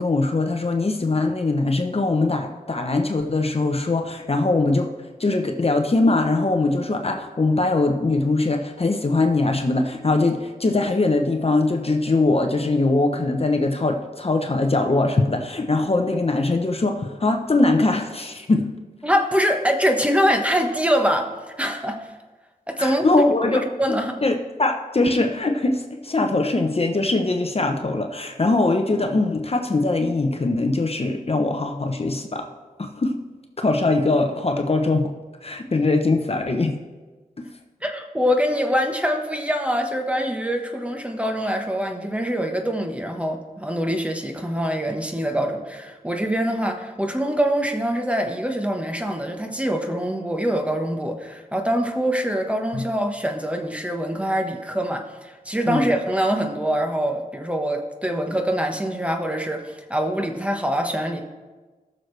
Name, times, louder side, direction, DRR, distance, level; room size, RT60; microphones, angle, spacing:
voice 1, 0.0-4.9 5.2-18.7 22.8-32.5 32.8-33.1 33.6-35.1 35.4-36.8 52.7-52.8 55.7-55.8, left 2 dB, 40° left, 4 dB, 0.8 m, -22 dB
voice 2, 19.0-21.3 21.6-22.1 22.7-24.1 37.8-61.2, equal, 10° right, 3 dB, 1.2 m, -24 dB
18.5 x 6.5 x 3.3 m, 1.3 s
wide cardioid pair, 80°, 16 cm